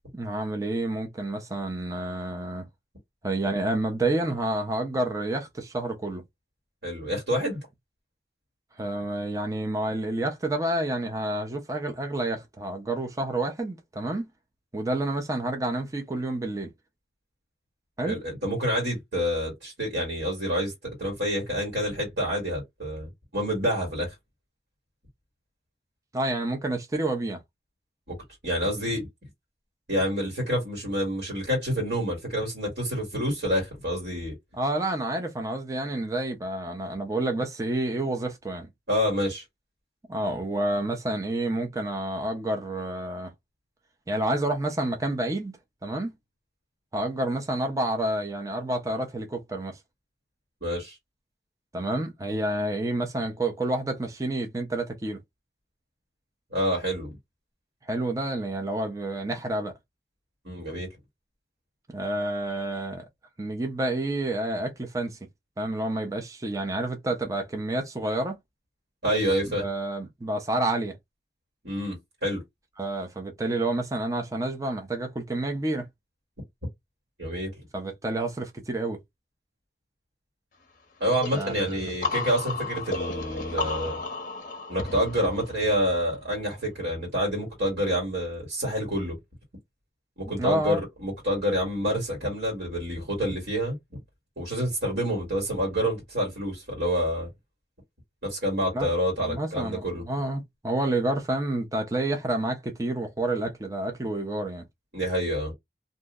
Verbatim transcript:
هعمل ايه؟ ممكن مثلا آه، يعني آه، مبدئيا ه- هأجر يخت الشهر كله. حلو، يخت واحد. آه، يعني مع ال- اليخت ده بقى، يعني هشوف أغلى أغلى يخت هأجره شهر واحد، تمام. وده اللي أنا مثلا هرجع أنام فيه كل يوم بالليل. حلو. حلو، انت ممكن عادي ت- تشتري، يعني قصدي لو عايز ت- تنام في اي كان كان الحته عادي، هت المهم تبيعها في الاخر. اه، يعني ممكن أشتري وأبيع. ممكن ت- يعني قصدي، يعني الفكره في مش مش الكاتش في النوم، الفكره بس انك تصرف فلوس في الاخر، فقصدي. اه لا، أنا عارف، أنا قصدي يعني إن ده يبقى، أنا أنا بقول لك بس إيه إيه وظيفته يعني. اه ماشي. اه، ومثلا إيه ممكن أأجر آه، يعني لو عايز أروح مثلا مكان بعيد، تمام. هأجر مثلا أربع يعني أربع طيارات هليكوبتر مثلا. ماشي. تمام. هي ايه مثلا كل كل واحدة تمشيني اتنين تلاتة كيلو. اه حلو. حلو ده، يعني اللي هو ب- نحرق بقى. مم، جميل. آه نجيب بقى ايه آه أكل فانسي، فاهم؟ اللي هو ما يبقاش، يعني عارف انت، تبقى كميات صغيرة ايوه ايوه فاهم. ب- بأسعار عالية. امم حلو. آه فبالتالي اللي هو مثلا أنا عشان أشبع محتاج آكل كمية كبيرة. جميل. فبالتالي هصرف كتير قوي. ايوه عامة آه يعني كيكة اصلا فكرة ال انك تأجر عامة هي انجح فكرة، ان انت عادي ممكن تأجر يا عم الساحل كله. ممكن آه آه. تأجر ممكن تأجر يا عم مرسى كاملة بال- باليخوتة اللي فيها. ومش لازم تستخدمهم، انت بس مأجرهم تدفع الفلوس، فاللي هو نفس كان مع لا الطيارات على الكلام ده مثلا كله. اه هو الإيجار، فاهم؟ انت هتلاقيه يحرق معاك كتير، وحوار الأكل ده أكل وإيجار يعني. دي حقيقة.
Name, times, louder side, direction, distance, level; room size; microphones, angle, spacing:
voice 1, 0.1-2.7 3.2-6.2 8.8-14.3 14.7-16.7 18.0-18.2 26.1-27.4 34.6-38.7 40.1-43.3 44.1-45.5 45.8-46.1 46.9-49.8 51.7-55.2 57.8-59.7 61.9-63.0 63.4-65.2 65.6-68.4 69.6-71.0 72.8-75.9 77.7-79.0 81.3-81.9 90.4-90.8 98.7-98.9 99.2-104.6, right 1 dB, 20° right, 0.5 m, -29 dB
voice 2, 6.8-7.6 18.0-20.7 21.0-24.1 28.1-28.2 28.4-29.1 29.9-34.3 38.9-39.4 50.6-51.0 56.5-57.2 60.4-60.9 69.0-69.6 71.6-72.0 72.2-72.4 77.2-77.5 81.0-84.0 84.7-89.2 90.2-93.8 94.4-97.3 98.2-100.0 104.9-105.5, equal, 70° right, 1.6 m, -28 dB
sound 1, 81.2-86.8, left 3 dB, 45° left, 0.6 m, -34 dB
2.6 x 2.0 x 3.5 m
head